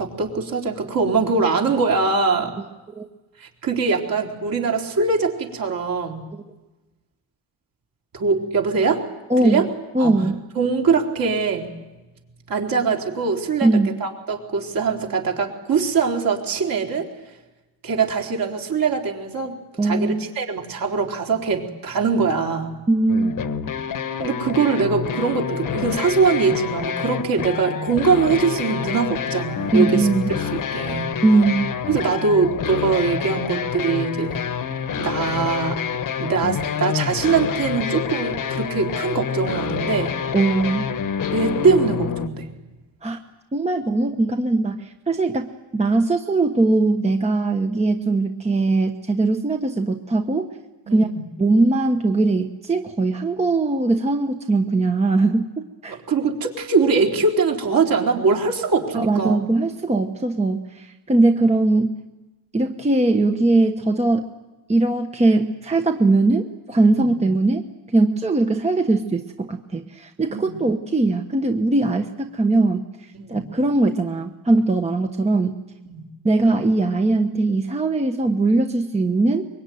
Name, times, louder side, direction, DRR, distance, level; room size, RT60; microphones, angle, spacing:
voice 1, 0.0-2.5 3.4-6.3 8.1-9.0 9.4-9.7 10.0-10.2 10.6-11.7 12.5-13.7 14.0-17.1 17.8-22.8 24.2-30.1 30.4-31.1 31.9-34.4 35.0-35.8 36.2-40.1 41.3-42.5 50.9-51.3 55.9-59.4 66.9-67.0 70.3-70.6 73.1-73.3 75.9-76.1, right 5 dB, 50° right, 1 dB, 4.1 m, -22 dB
voice 2, 9.3-9.6 9.9-10.4 13.6-13.9 19.8-20.3 22.9-23.4 29.7-30.3 31.2-31.7 40.3-40.9 43.0-43.2 43.5-50.5 50.9-51.1 51.4-56.0 58.9-61.9 62.5-64.3 64.7-67.6 67.9-72.9 73.3-75.6 76.2-79.5, right 2 dB, 15° right, 5 dB, 1.1 m, -20 dB
sound 1, 23.1-42.3, left 8 dB, 45° left, 1.3 m, -27 dB
24.5 x 23.5 x 9.4 m, 1.1 s
cardioid pair, 150°, 44 cm